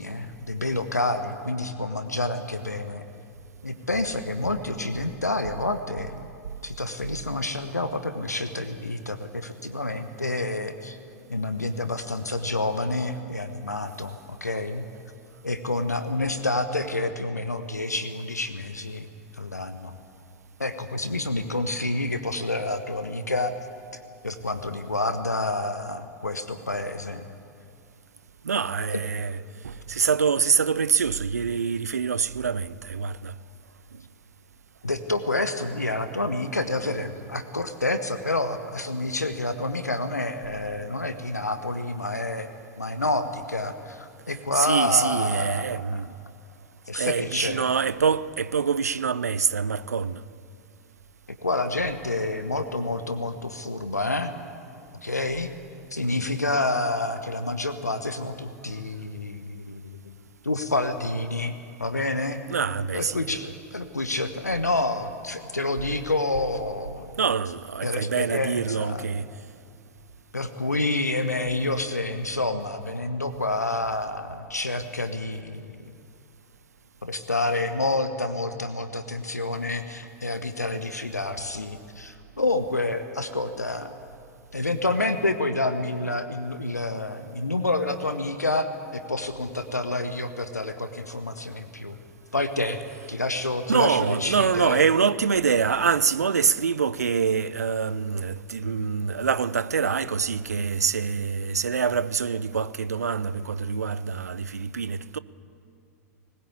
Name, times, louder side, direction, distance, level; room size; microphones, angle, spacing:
voice 1, 0.0-3.0 3.6-6.3 6.6-11.0 11.3-14.9 15.4-19.1 19.3-20.0 20.6-23.5 23.9-27.2 28.9-29.0 34.8-42.5 42.8-45.8 46.9-47.7 51.3-54.3 55.0-55.5 55.9-60.0 60.4-61.5 61.8-62.4 62.9-67.2 67.8-69.1 70.3-75.9 77.0-84.0 84.5-92.0 92.3-92.8 93.1-94.8, left 2 dB, 85° left, 1.1 m, -28 dB
voice 2, 28.4-29.4 29.6-33.3 33.9-34.0 44.6-46.1 46.9-50.2 62.5-63.4 67.2-69.3 93.7-105.2, right 6 dB, 75° right, 0.7 m, -25 dB
20.0 x 20.0 x 8.5 m
figure-of-eight pair, 95°, 9 cm